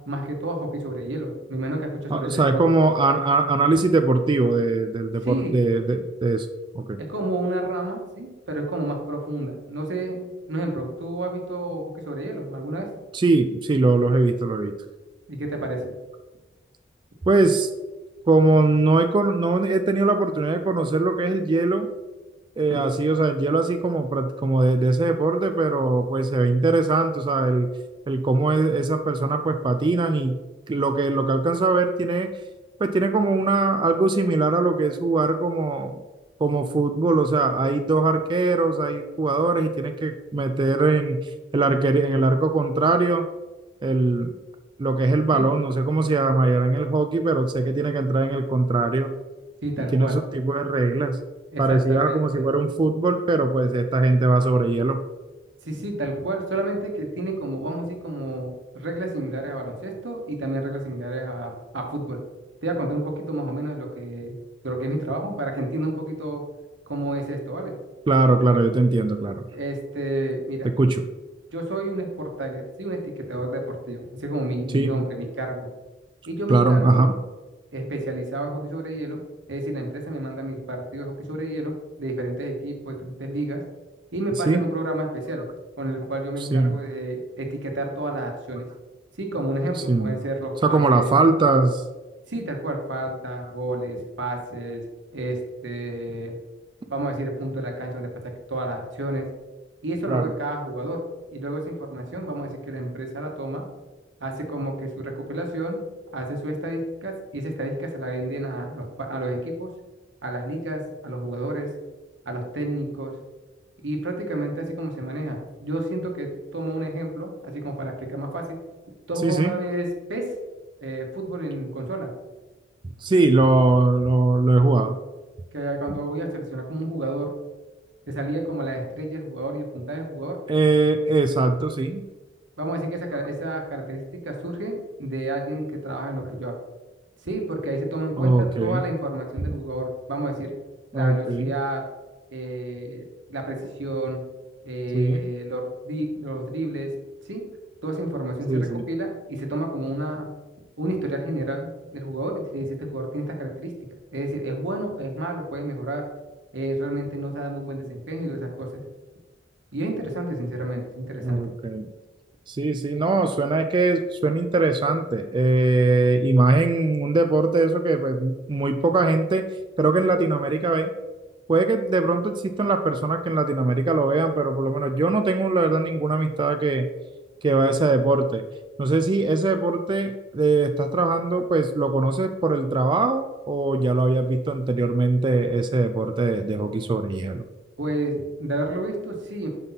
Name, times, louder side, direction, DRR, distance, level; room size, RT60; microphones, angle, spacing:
voice 1, 0.1-2.6 5.2-5.5 7.0-12.9 15.3-15.9 22.7-22.8 45.3-45.5 49.6-50.2 51.5-52.4 55.6-62.2 62.6-64.4 64.6-66.4 66.9-67.7 69.5-70.7 71.5-75.7 76.3-77.1 77.7-79.2 79.5-83.6 84.1-85.4 85.8-88.7 89.2-91.1 92.3-94.8 95.1-96.4 96.9-99.3 99.8-101.0 101.3-103.6 104.2-105.8 106.1-109.7 110.2-111.7 112.2-113.1 113.8-118.6 119.1-120.2 120.8-122.1 125.5-127.3 128.1-130.4 132.6-136.6 137.2-140.5 140.9-141.8 142.3-144.2 144.6-146.9 147.3-147.4 147.8-150.4 150.8-153.7 154.1-156.0 156.5-158.9 159.7-161.5 187.8-189.5, right 1 dB, 90° right, 2 dB, 1.2 m, -30 dB
voice 2, 2.1-6.5 6.7-7.0 13.1-14.7 17.3-17.7 18.3-21.9 22.6-27.7 28.1-30.4 30.7-32.3 32.8-36.0 36.4-41.2 41.5-43.3 43.8-44.3 44.8-49.1 49.8-51.2 51.6-55.0 68.1-69.5 70.8-71.0 74.7-75.0 76.5-77.1 84.5-84.6 86.5-86.8 89.9-90.1 90.6-91.8 100.1-100.3 119.2-119.5 123.0-125.0 130.5-132.0 138.2-138.9 140.9-141.5 144.9-145.3 148.5-148.8 161.2-161.9 162.5-169.5 169.8-170.9 171.5-176.9 177.4-178.4 178.8-187.4, right 3 dB, 25° right, 7 dB, 0.3 m, -21 dB
5.7 x 5.3 x 4.0 m, 1.2 s
head